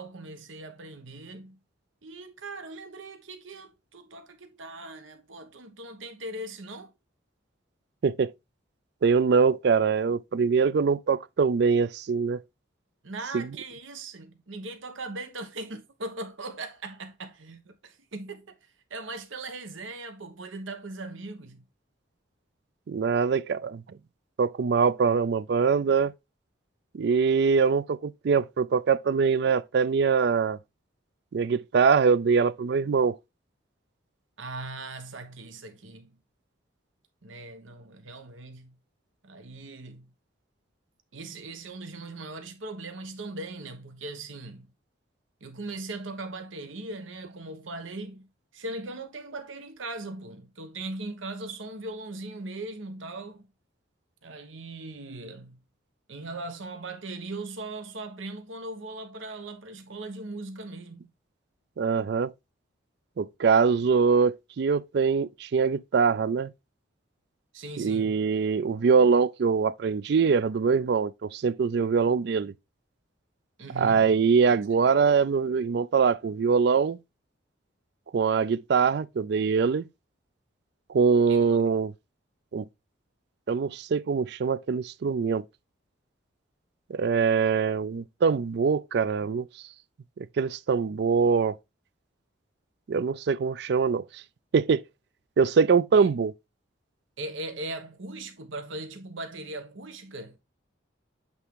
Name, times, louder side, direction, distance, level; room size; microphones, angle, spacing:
voice 1, 0.0-1.6 2.0-6.9 13.0-18.6 18.9-21.6 34.4-36.1 37.2-38.8 39.2-40.1 41.1-44.7 45.4-48.3 48.5-53.5 54.2-55.6 56.1-61.1 67.5-68.2 73.6-74.1 74.4-74.8 81.3-81.5 95.9-96.1 97.2-100.4, right 2 dB, 80° right, 1.1 m, -39 dB
voice 2, 9.0-12.4 13.3-13.5 22.9-23.8 24.4-26.1 26.9-30.6 31.3-33.2 61.8-62.3 63.2-66.5 67.8-72.5 73.8-77.0 78.1-79.8 80.9-81.9 82.5-82.6 83.5-85.4 86.9-89.5 90.2-91.5 92.9-94.0 94.5-94.8 95.4-96.3, right 5 dB, 55° right, 0.3 m, -23 dB
8.1 x 3.6 x 3.7 m
head